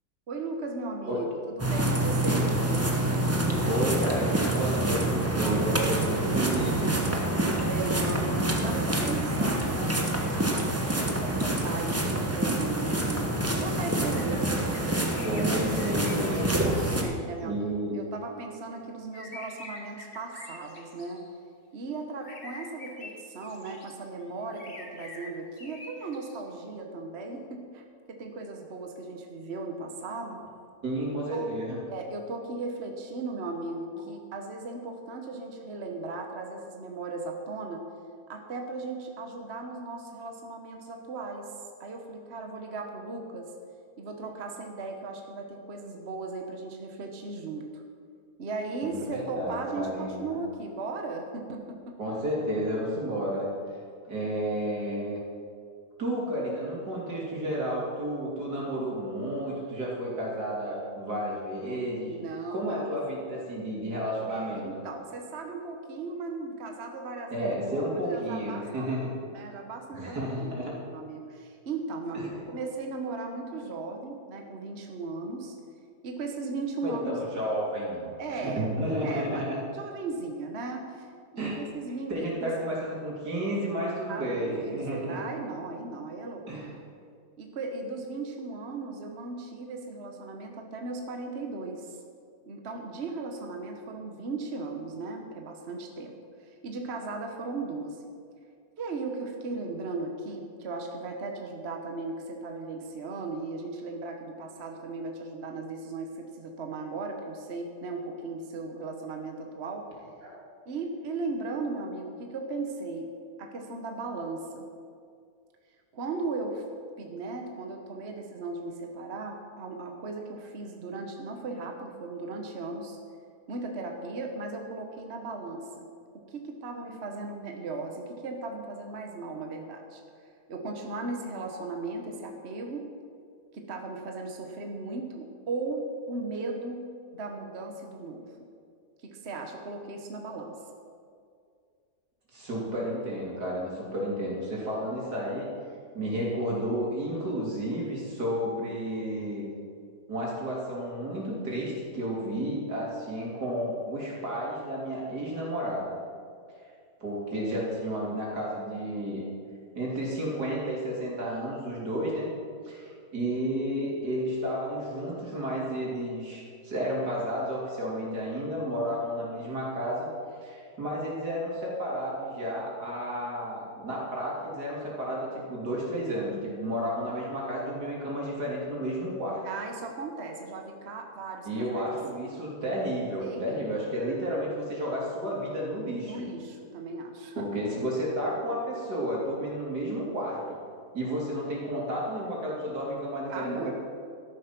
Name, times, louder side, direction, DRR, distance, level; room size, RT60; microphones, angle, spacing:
voice 1, 0.3-2.6 5.4-6.5 7.1-13.3 13.6-14.9 15.7-15.8 16.6-17.7 17.9-21.2 21.7-30.4 31.3-31.5 31.9-37.9 38.3-41.5 41.8-43.5 44.0-47.8 48.4-52.0 62.0-62.9 64.3-70.6 70.9-75.5 76.0-77.2 78.2-78.7 79.0-79.5 79.7-81.1 81.3-82.5 84.1-86.8 87.4-92.0 92.5-96.1 96.5-98.1 98.8-109.8 110.7-113.1 113.4-114.7 115.9-116.6 117.0-123.0 123.5-125.9 126.1-130.0 130.5-132.9 133.5-136.8 137.1-138.3 139.0-140.6 179.4-181.9 183.2-184.0 186.0-187.5 193.3-193.7, right 3 dB, 45° right, 3 dB, 1.4 m, -37 dB
sound 1, 1.6-17.0, right 1 dB, 10° right, 1.1 m, -27 dB
voice 2, 3.7-7.0 15.2-16.5 17.4-18.0 30.8-31.8 48.8-50.4 52.0-53.5 54.1-55.2 56.0-62.2 62.5-64.7 67.3-69.1 69.9-70.7 72.1-72.6 76.8-79.6 81.4-81.6 82.1-85.2 86.5-86.7 110.2-110.4 142.3-145.5 145.9-149.5 150.1-155.9 157.0-159.2 159.7-162.3 162.6-170.1 170.4-179.4 181.5-186.3 187.4-190.6 190.9-193.7, equal, 85° right, -4 dB, 3.7 m, -32 dB
sound 2, 14.1-17.4 19.1-21.4 22.2-23.9 24.5-26.4, left 2 dB, 35° left, 1.8 m, -46 dB
13.0 x 10.5 x 6.0 m, 2.2 s
omnidirectional pair, 1.7 m